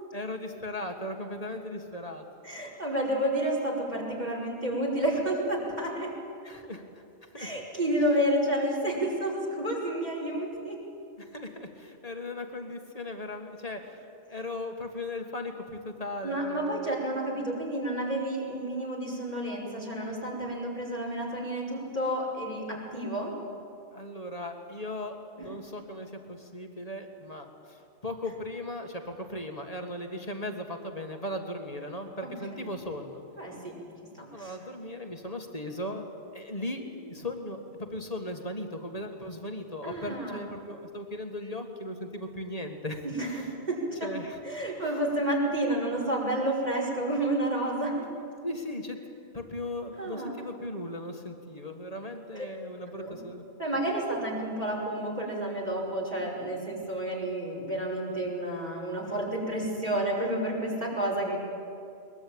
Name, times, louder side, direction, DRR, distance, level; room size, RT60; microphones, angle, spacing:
voice 1, 0.1-2.2 6.4-6.8 7.3-7.5 11.2-14.0 14.3-17.0 23.9-33.2 34.3-36.0 36.3-43.0 44.0-44.4 48.4-49.0 49.3-53.4, left 1 dB, 30° left, 3 dB, 1.9 m, -37 dB
voice 2, 2.4-6.1 7.4-10.8 16.2-23.3 32.2-32.8 33.4-33.8 34.2-34.6 39.8-40.4 43.0-44.1 44.4-48.1 50.0-50.4 52.9-53.2 53.6-61.4, right 1 dB, 30° right, -3 dB, 5.1 m, -30 dB
22.0 x 21.5 x 8.8 m, 2.6 s
omnidirectional pair, 1.4 m